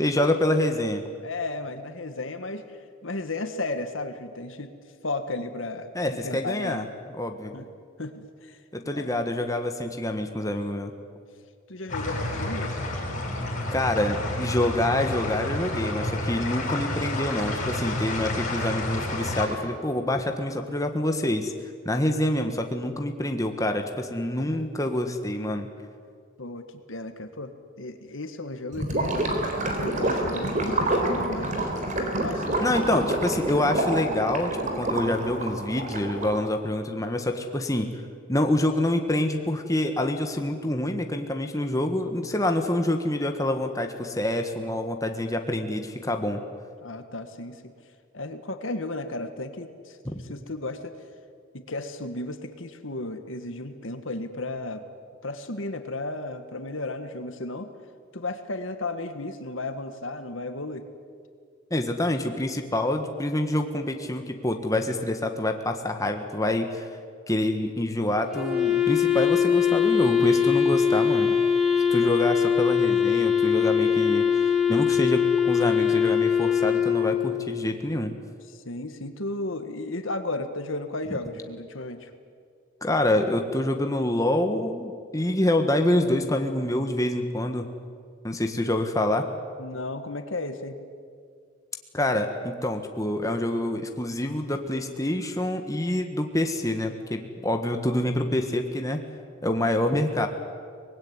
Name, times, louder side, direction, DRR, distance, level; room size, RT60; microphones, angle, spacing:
voice 1, 0.0-1.1 5.9-6.9 7.2-7.6 8.7-10.9 13.7-21.5 21.8-25.7 32.6-37.9 38.3-46.4 50.0-50.2 61.7-66.9 67.3-71.4 71.9-74.3 74.7-78.1 82.8-87.7 88.2-89.3 91.9-99.0 99.4-100.3, left 1 dB, 15° left, 5 dB, 1.5 m, -26 dB
voice 2, 1.2-4.7 5.0-6.9 7.5-7.7 8.0-8.6 8.9-9.1 11.7-12.8 24.4-24.6 26.4-27.5 27.8-29.2 29.8-32.6 46.8-47.7 48.1-50.0 50.3-51.0 51.5-54.8 55.2-57.7 58.1-60.9 71.9-72.1 78.5-82.1 89.6-90.8 99.4-99.7, left 2 dB, 75° left, 8 dB, 1.8 m, -34 dB
sound 1, 11.9-19.5, left 1 dB, 40° left, 7.7 m, -30 dB
Gurgling / Liquid, 28.7-36.5, right 1 dB, 40° right, 3.7 m, -27 dB
Wind instrument woodwind instrument, 68.3-77.6, left 7 dB, 5° right, 4.5 m, -22 dB
24.5 x 20.0 x 9.7 m, 2.2 s
head